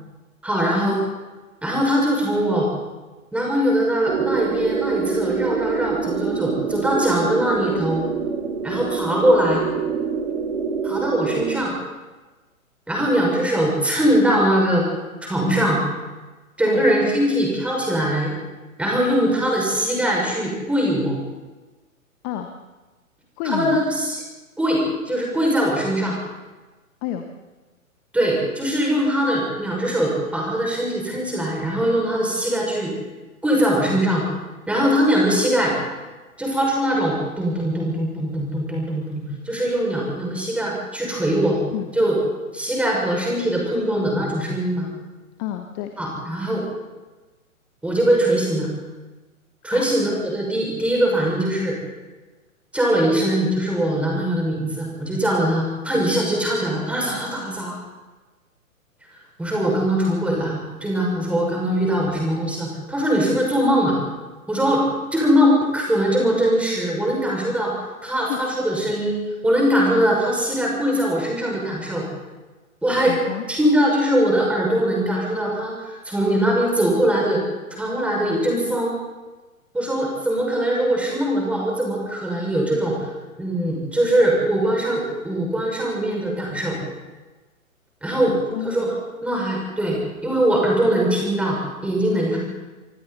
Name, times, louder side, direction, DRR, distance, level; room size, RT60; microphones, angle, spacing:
voice 1, 0.4-1.0 1.6-2.7 3.3-8.0 8.6-9.7 10.8-11.7 12.9-14.8 15.2-15.8 16.6-18.3 18.8-21.2 23.4-24.2 24.6-26.2 28.1-32.9 33.4-34.2 34.7-35.7 36.4-41.6 41.9-42.2 42.5-44.9 46.0-46.6 47.8-48.7 49.6-51.7 52.7-57.8 59.4-64.0 64.5-64.8 65.1-67.7 68.0-72.1 72.8-73.2 73.5-77.4 77.8-79.0 79.7-83.1 83.4-86.8 88.0-88.3 88.6-92.4, equal, 5° right, -2 dB, 6.1 m, -21 dB
sound 1, 4.1-11.6, right 6 dB, 45° right, 2.9 m, -26 dB
voice 2, 23.4-23.8 27.0-27.3 41.7-41.9 45.4-45.9 49.7-49.9 68.3-68.4 73.1-73.4 88.3-88.7, left 12 dB, 20° left, 6 dB, 1.2 m, -29 dB
27.0 x 23.5 x 4.2 m, 1.2 s
figure-of-eight pair, 120°, 42 cm